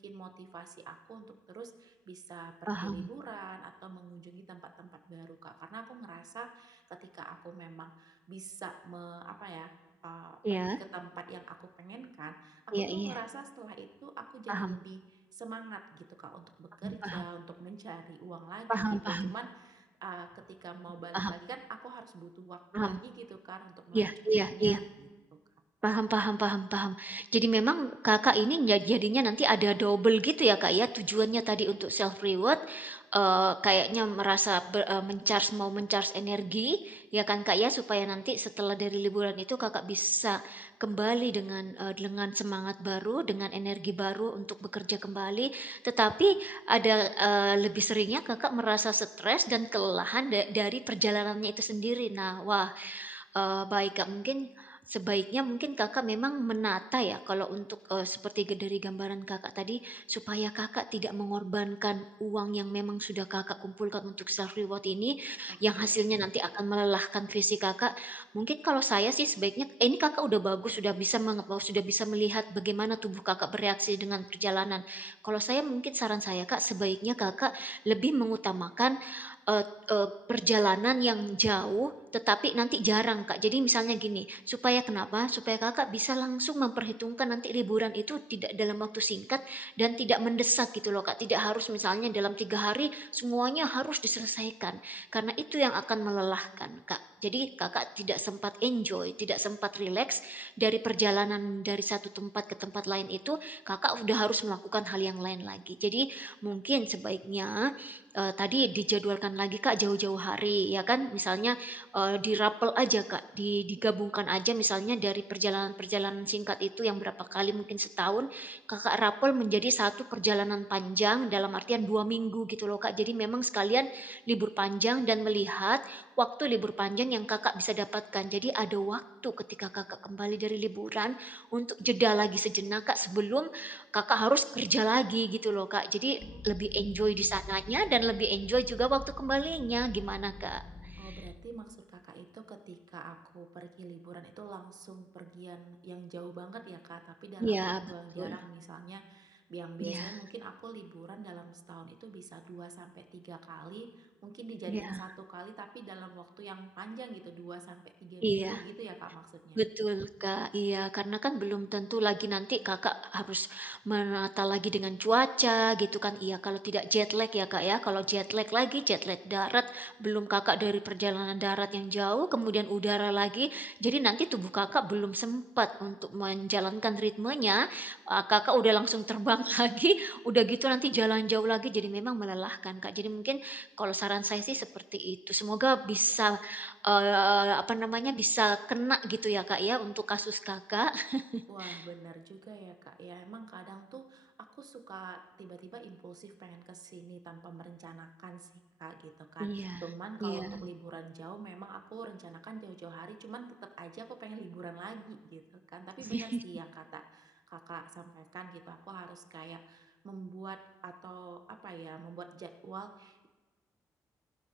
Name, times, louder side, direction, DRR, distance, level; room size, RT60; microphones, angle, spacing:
voice 1, 0.0-9.7 10.0-18.7 19.1-24.1 24.4-25.4 65.5-66.0 136.2-136.4 136.7-137.4 141.0-159.6 191.5-198.5 198.8-213.3, right 5 dB, 60° right, 7 dB, 1.0 m, -46 dB
voice 2, 2.7-3.1 10.4-10.8 12.7-13.2 14.5-14.8 16.8-17.2 18.7-19.3 21.1-21.3 22.7-23.0 23.9-24.8 25.8-81.9 82.3-129.3 129.6-141.2 147.4-147.9 148.2-148.4 149.8-150.1 154.7-155.0 158.2-158.6 159.6-191.8 199.4-199.8 200.2-200.6 206.1-206.4, right 3 dB, 25° right, 13 dB, 0.4 m, -30 dB
sound 1, 136.2-141.3, left 3 dB, 30° left, 0.9 m, -46 dB
18.5 x 11.5 x 3.0 m, 1.2 s
supercardioid pair, 55°, 7 cm